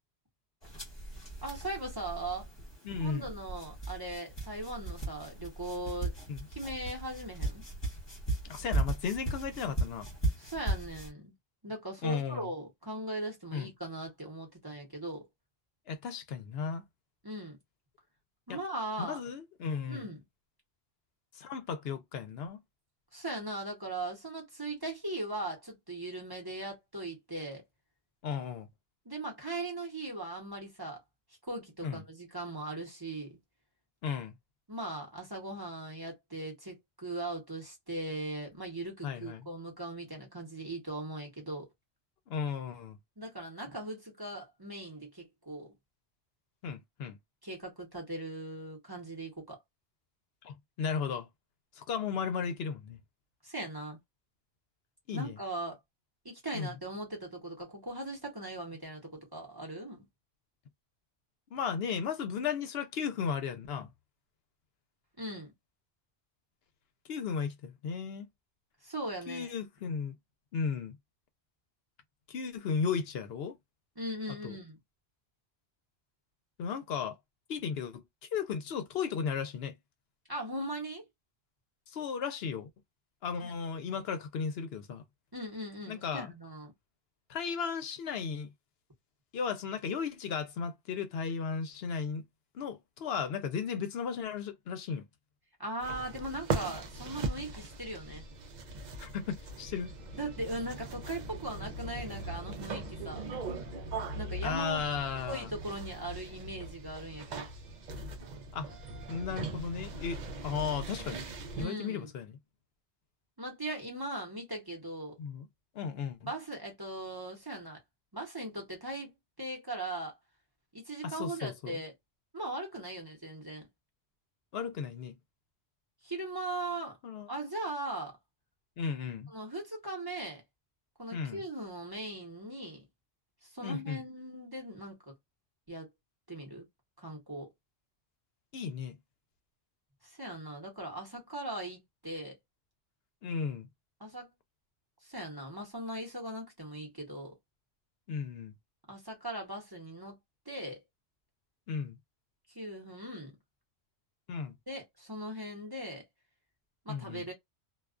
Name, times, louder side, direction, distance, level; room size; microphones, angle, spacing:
sound 1, 0.6-11.1, right 2 dB, 25° left, 1.2 m, -37 dB
voice 1, 1.4-2.5 3.0-6.2 6.5-7.6 10.4-11.3 11.6-15.3 17.2-17.6 18.5-19.2 19.9-20.2 23.1-27.6 29.0-31.0 31.5-33.4 34.7-41.7 43.2-45.8 47.4-49.6 53.4-54.0 55.1-55.8 56.2-60.0 65.2-65.5 68.8-69.5 74.0-74.8 80.3-81.1 83.4-83.5 85.3-86.7 95.6-98.2 100.2-103.2 104.1-104.8 105.3-107.5 111.6-112.1 113.4-115.2 116.2-117.8 118.1-120.1 120.7-121.9 122.3-123.7 126.0-127.0 127.3-128.2 129.3-130.4 131.0-132.8 133.4-135.1 135.7-135.9 136.3-136.7 137.0-137.5 140.0-142.3 144.0-144.3 145.0-147.4 148.9-150.2 150.5-150.8 152.5-153.3 154.7-156.0 156.8-157.3, right 1 dB, 25° right, 0.9 m, -39 dB
voice 2, 2.8-3.3 6.3-6.5 8.4-10.1 12.0-12.5 13.5-13.7 15.9-16.8 18.5-18.6 19.0-20.1 21.3-22.6 28.2-28.7 31.8-32.0 34.0-34.4 39.0-39.4 42.3-43.0 46.6-47.2 50.4-51.3 51.7-53.0 55.1-55.4 56.5-56.7 61.5-63.9 67.1-68.3 69.3-70.2 70.5-71.0 72.3-73.6 74.4-74.6 76.6-77.2 77.5-78.0 78.3-79.8 81.9-82.7 83.2-85.0 85.9-86.3 87.3-88.5 89.3-92.2 92.5-95.1 99.0-99.9 104.4-105.5 108.5-108.7 109.1-111.2 111.6-112.3 115.2-115.5 115.7-116.3 121.0-121.8 124.5-125.2 127.0-127.3 128.8-129.3 131.1-131.4 133.6-134.0 138.5-139.0 143.2-143.7 148.1-148.5 151.7-152.0 154.3-154.6 156.9-157.3, left 6 dB, 70° left, 0.8 m, -35 dB
sound 2, 95.8-111.7, right 3 dB, 50° right, 0.6 m, -40 dB
2.3 x 2.2 x 2.3 m
omnidirectional pair, 1.1 m